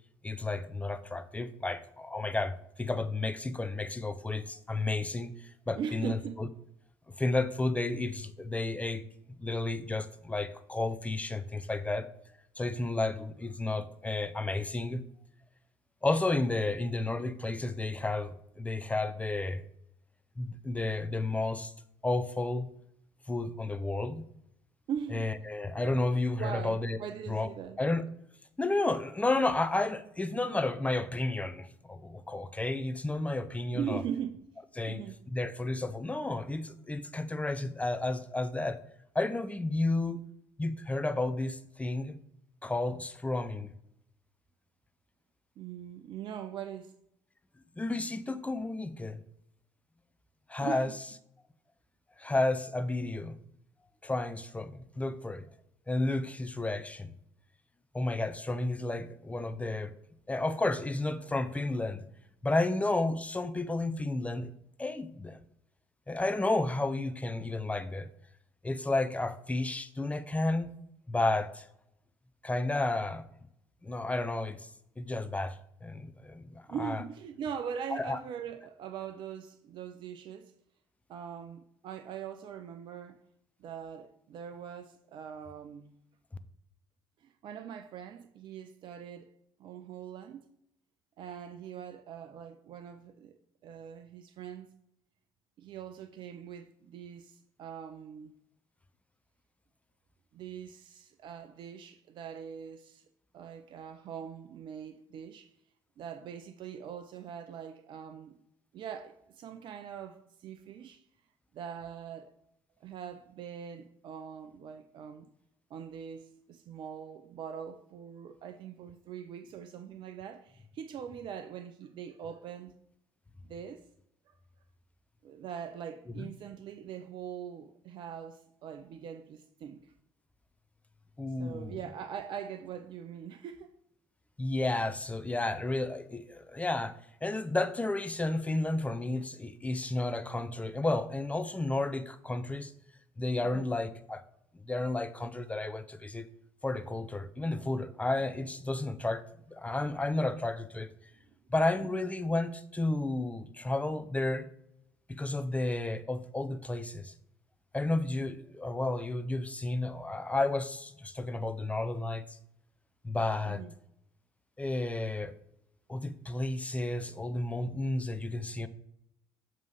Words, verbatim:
it's like not attractive. Like, oh my god, think about Mexico and Mexico food. It's amazing, but Finland food, Finland food, they it's they ate literally just like cold fish and things like that. So it's not like it's not uh, amazing. Also in the in the Nordic places, they have they had the the the most awful food on the world. Uh, I don't know if you heard Why? about the Why did you think drop. that? I don't. No, no, no, no, no, no. I, I it's not my my opinion. Okay, it's not my opinion of saying Mhm. their food is awful. No, it's it's categorized a- as as that. I don't know if you you've heard about this thing called strumming. Mm, no, what is? Luisito Comunica has has a video trying strumming. Look for it and look his reaction. Oh my god, strumming is like one of the. eh, Of course, it's not from Finland, but I know some people in Finland ate them. I don't know how you can even like that. It's like a fish tuna can, but kinda. No, I don't know. It's it's just bad, and, and uh, No, but I I've heard about those those dishes. Um, I I also remember that there was um one of my friends. He studied on Holland, and he had uh, like one of uh, his friends. He also came with this um this uh, dish that is like a homemade dish that basically also had like um yeah, some kind of sea fish that had been on like um on this small bottle for I think for three weeks or something like that. He told me that when he they opened this, that like instantly the whole house like began to stink. So yeah, ooh, I I I get what you mean. yeah. So yeah, really, yeah, and that's the reason Finland for me it's is not a country. Well, and also Nordic countries, they aren't Mhm. like a, they aren't like countries that I went to visit for the culture, even the food. I it doesn't attract. I'm I'm not attracted to it, but I really want to travel there because of the of all the places. I don't know if you uh, well you you've seen. I I was just talking about the Northern Lights, but Mhm. uh, all the places, all the mountains that you can see.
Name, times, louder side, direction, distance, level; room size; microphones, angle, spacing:
voice 1, 0.2-6.5 7.2-9.0 9.4-12.1 12.6-15.0 16.0-19.6 20.4-21.7 22.0-22.7 23.3-24.2 25.1-27.0 27.3-27.5 27.8-28.0 28.6-34.0 34.8-35.0 35.3-38.8 39.1-40.2 40.6-42.1 42.6-43.7 47.8-49.2 50.5-50.9 52.2-53.4 54.0-55.5 55.9-57.1 57.9-59.9 60.3-62.0 62.4-64.5 64.8-65.4 66.1-68.1 68.6-70.7 71.1-71.7 72.4-73.3 73.8-74.7 75.0-77.0 77.9-78.2 126.2-126.3 131.2-131.7 134.4-142.7 143.2-144.2 144.6-146.3 146.6-150.9 151.5-154.5 155.1-157.1 157.7-162.4 163.0-163.6 164.6-165.3 165.9-168.7, left 2 dB, 15° left, 0.7 m, -32 dB
voice 2, 5.7-6.4 24.9-25.3 25.7-26.0 26.4-27.8 33.7-34.5 34.9-35.2 40.1-40.2 45.6-46.9 50.6-51.0 76.7-80.5 81.1-83.2 83.6-85.9 87.2-89.3 89.6-90.5 91.2-94.7 95.6-98.3 100.3-103.0 103.3-105.5 106.0-108.4 108.7-111.0 111.5-112.3 112.8-115.3 115.7-122.7 123.4-123.8 125.2-129.9 131.4-133.7 143.4-143.7 151.8-152.1 163.5-163.7, right 8 dB, 55° right, 0.5 m, -42 dB
7.3 x 3.1 x 5.5 m
hypercardioid pair, 55°, 10 cm